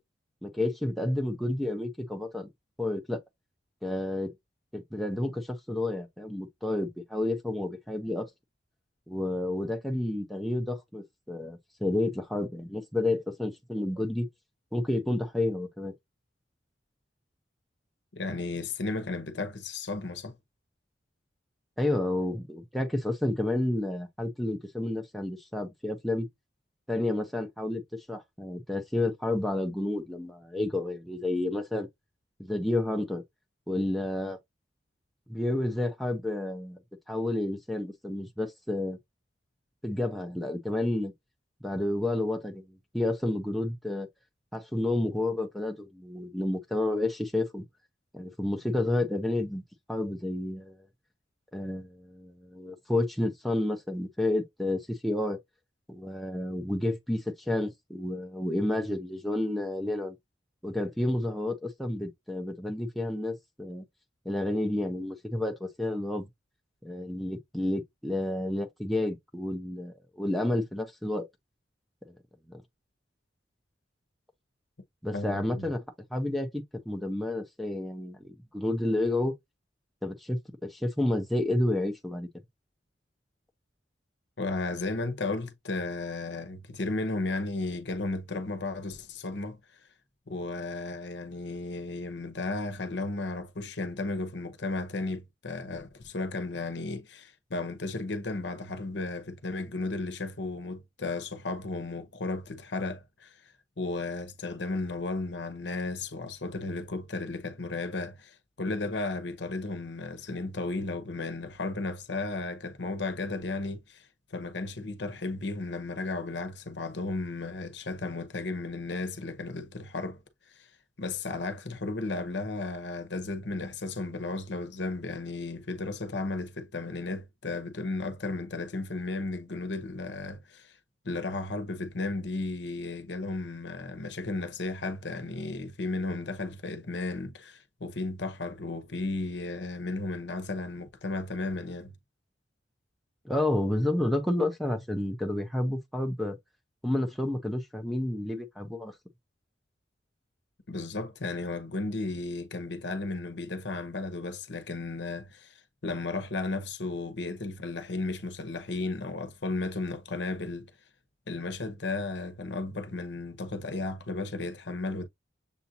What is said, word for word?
ما كانتش بتقدم الجندي الأمريكي كبطل خارق، لأ. ك- كانت بتقدمه كشخص ضايع، فاهم، مضطرب بيحاول يفهم هو بيحارب ليه أصلا. و... وده كان تغيير ضخم في في سردية الحرب. يعني الناس بدأت أصلا تشوف إن الجندي ممكن يكون ضحية هو كمان. يعني السينما كانت بتعكس الصدمة، صح؟ أيوة، وبتعكس أصلا كمان حالة الانقسام النفسي عند الشعب. في أفلام تانية مثلا حاولت تشرح تأثير الحرب على الجنود لما رجعوا، يعني زي مثلا ذا دير هانتر، واللي بيروي ازاي الحرب بتحول الإنسان أصلا، مش بس في الجبهة، لا كمان بعد الرجوع للوطن. يعني كتير أصلا من الجنود حسوا إنهم غربة في بلدهم، وإن المجتمع مبقاش شايفهم. يعني في الموسيقى ظهرت أغاني ضد الحرب زي فورتشنت سون مثلا لفرقة سي سي ار، وجيف بيس ا تشانس، وإيماجين لجون لينون. وكان في مظاهرات أصلا بت بتغني فيها الناس آه، الأغاني دي. يعني الموسيقى بقت وسيلة للرفض، آه، لل- لل- للاحتجاج وال- والأمل في نفس الوقت. بس عامة آه، الح- الحرب دي أكيد كانت مدمرة نفسيا. يعني يعني الجنود اللي رجعوا، أنت بتشوف شايفهم إزاي قدروا يعيشوا بعد كده. وزي ما انت قلت، آه، كتير منهم يعني جالهم اضطراب ما بعد الصدمة، ويعني ده خلاهم ما يعرفوش يندمجوا في المجتمع تاني ب- بصورة كاملة. يعني بقى منتشر جدا بعد حرب فيتنام، الجنود اللي شافوا موت صحابهم والقرى بتتحرق، واستخدام النوال مع الناس، وأصوات الهليكوبتر اللي كانت مرعبة، كل ده بقى بيطاردهم سنين طويلة. وبما إن الحرب نفسها كانت موضع جدل يعني، فما كانش فيه ترحيب بيهم لما رجعوا، بالعكس بعضهم اتشتم واتهاجم من الناس اللي كانوا ضد الحرب. بس على عكس الحروب اللي قبلها، ده زاد من إحساسهم بالعزلة والذنب. يعني في دراسة اتعملت في الثمانينات بتقول إن أكتر من ثلاثين في المية من الجنود ال- اللي راحوا حرب فيتنام دي جالهم مشاكل نفسية حادة. يعني في منهم دخل في إدمان، وفي انتحر، وفي منهم انعزل عن المجتمع تماما يعني. اه بالظبط، وده كله أصلا عشان كانوا بيحاربوا في حرب هم نفسهم ما كانوش فاهمين ليه بيحاربوها أصلا. بالظبط، يعني هو الجندي كان بيتعلم إنه بيدافع عن بلده بس، لكن لما راح لقى نفسه بيقتل فلاحين مش مسلحين أو أطفال ماتوا من القنابل، المشهد ده كان أكبر من طاقة أي عقل بشري يتحمله.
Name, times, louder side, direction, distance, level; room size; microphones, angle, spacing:
voice 1, 0.4-2.5 2.8-3.2 3.8-4.3 4.7-8.3 9.1-14.3 14.7-15.9 21.8-26.3 26.9-31.9 32.4-33.2 33.7-34.4 35.3-36.8 37.1-39.0 39.8-41.1 41.6-42.6 42.9-44.1 44.5-47.6 48.1-49.6 49.9-50.8 51.5-55.4 55.9-60.1 60.6-63.8 64.2-66.3 66.8-71.3 72.5-72.6 75.0-75.8 76.1-79.4 80.0-82.3 143.2-146.4 146.8-148.9, left 1 dB, ahead, 0.7 m, -30 dB
voice 2, 18.1-20.4 75.1-75.7 84.4-89.6 90.3-103.3 103.8-120.7 121.0-130.8 131.0-141.9 150.7-160.7 161.3-165.1, left 3 dB, 70° left, 0.9 m, -34 dB
7.0 x 2.5 x 2.7 m
head